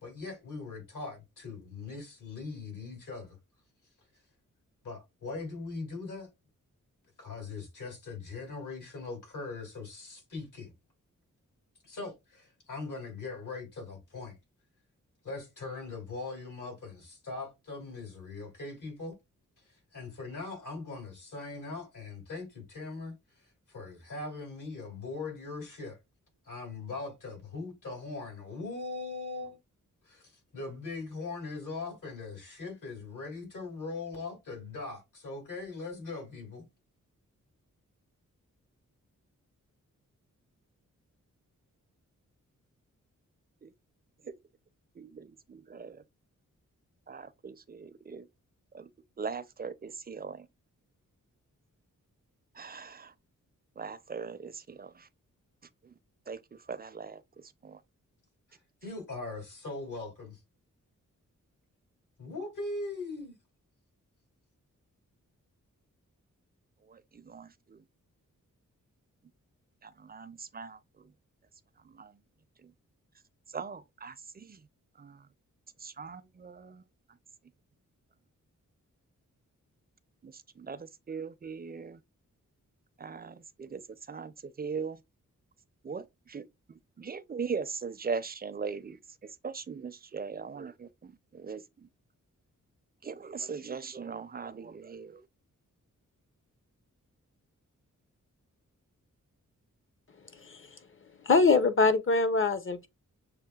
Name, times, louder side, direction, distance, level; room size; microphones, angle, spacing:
voice 1, 0.0-3.4 4.8-6.3 7.2-10.7 11.8-14.4 15.2-19.2 19.9-23.2 23.7-26.0 26.5-29.6 30.0-36.7 58.8-60.4 62.2-63.3, left 3 dB, 70° left, 2.4 m, -40 dB
voice 2, 45.0-46.0 47.1-48.3 48.7-48.9 49.2-50.5 52.5-53.1 53.8-55.1 56.3-57.2 57.6-57.8 66.9-67.8 69.8-71.1 71.9-72.1 72.6-72.7 73.5-74.6 75.0-75.2 75.8-76.8 80.2-82.0 83.0-83.8 84.1-85.0 85.8-86.4 87.0-89.0 89.4-91.6 93.0-95.2, right 5 dB, 30° right, 0.5 m, -40 dB
voice 3, 100.3-100.7 101.2-102.9, left 4 dB, 40° left, 0.8 m, -24 dB
6.5 x 2.2 x 2.3 m
cardioid pair, 60°, 32 cm